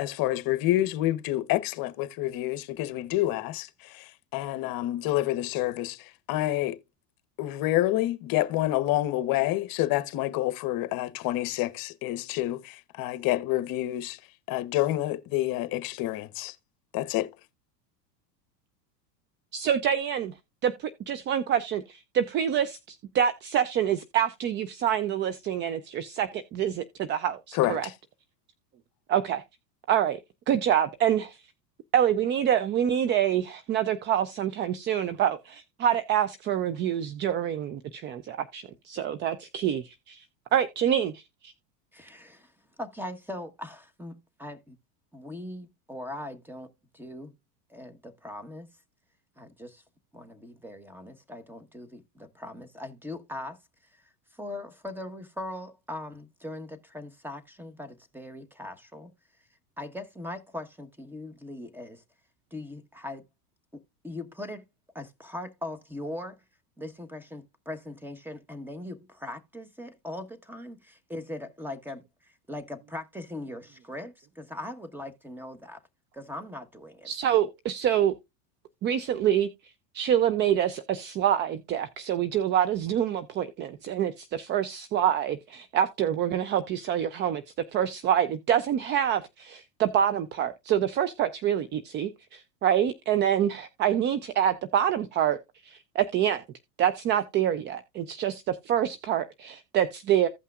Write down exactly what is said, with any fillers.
as far as reviews, we do excellent with reviews because we do ask and um, deliver the service. I rarely get one along the way, so that's my goal for uh, twenty-six is to uh, get reviews uh, during the, the uh, experience. That's it. So Diane, the pre just one question. The pre-list, that session is after you've signed the listing and it's your second visit to the house, correct? correct? Okay. All right. Good job. And Ellie, we need a we need a another call sometime soon about how to ask for reviews during the transaction. So that's key. All right, Janine. Okay, so um, I we or I don't do uh, the promise. I just want to be very honest. I don't do the, the promise. I do ask for for the referral um, during the transaction, but it's very casual. I guess my question to you, Lee, is: Do you have you put it as part of your listing present, presentation, and then you practice it all the time? Is it like a like a practicing your scripts? Because I would like to know that, because I'm not doing it. So so recently, Sheila made us a slide deck. So we do a lot of Zoom appointments, and it's the first slide after we're going to help you sell your home. It's the first slide. It doesn't have the bottom part. So the first part's really easy, right? And then I need to add the bottom part at the end. That's not there yet. It's just the first part that's there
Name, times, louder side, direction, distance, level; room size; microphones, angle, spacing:
voice 1, 0.0-6.8 7.4-14.2 14.5-16.5 16.9-17.3 27.5-27.9, left 15 dB, 45° left, 0.9 m, -28 dB
voice 2, 19.5-20.3 20.6-27.9 29.1-29.4 29.9-30.2 30.5-31.4 31.9-40.2 40.5-41.5 77.1-78.2 78.8-79.5 79.9-87.4 87.7-95.4 95.6-96.4 96.8-100.3, right 10 dB, 25° right, 0.3 m, -26 dB
voice 3, 41.9-42.5 42.8-44.8 45.1-47.3 47.7-48.7 49.4-49.8 50.1-53.6 53.9-59.1 59.8-62.0 62.5-63.2 64.0-64.6 64.9-66.4 66.8-75.8 76.1-77.1, left 1 dB, 5° right, 1.1 m, -40 dB
15.5 x 5.6 x 2.4 m
supercardioid pair, 115°, 48 cm